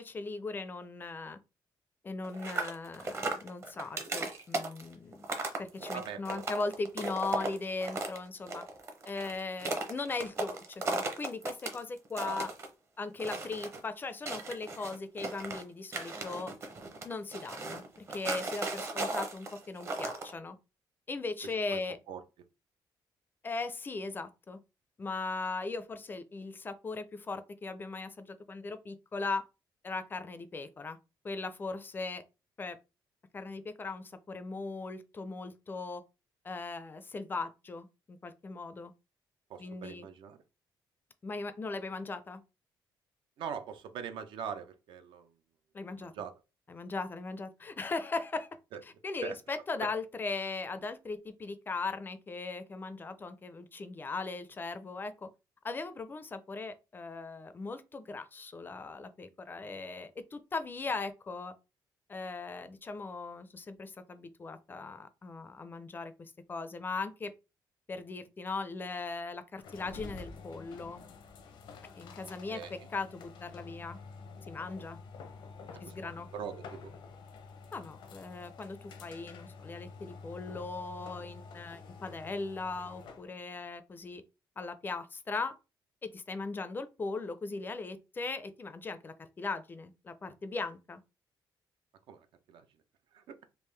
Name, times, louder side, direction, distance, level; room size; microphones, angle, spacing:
voice 1, 0.0-1.4 2.0-5.3 5.6-8.6 9.1-12.5 13.0-16.5 17.0-17.8 18.1-20.6 21.1-22.0 23.4-24.6 25.0-29.4 29.8-31.0 31.2-32.2 32.6-32.8 33.3-36.0 36.4-38.9 39.6-40.1 41.2-42.4 45.7-46.1 46.7-48.5 48.8-55.3 55.6-61.5 62.1-67.3 67.9-71.0 72.0-74.0 74.5-75.0 75.8-76.3 77.7-84.2 84.6-85.5 86.0-91.0, left 3 dB, 25° left, 0.4 m, -38 dB
sound 1, 2.2-8.2 8.5-11.8 12.0-12.7 13.2-13.8 14.3-15.6 15.9-20.3, right 2 dB, 35° right, 0.7 m, -36 dB
voice 2, 5.9-6.5 12.2-12.5 21.7-21.8 22.1-22.2 39.5-40.4 43.4-45.3 45.9-46.3 48.7-48.8 49.2-49.4 72.5-72.9 75.8-76.0 76.3-76.9 92.1-92.6 93.1-93.4, right 7 dB, 80° right, 0.6 m, -42 dB
sound 2, 69.6-83.3, left 4 dB, 75° left, 0.6 m, -49 dB
3.6 x 2.5 x 3.2 m
cardioid pair, 145°, 8 cm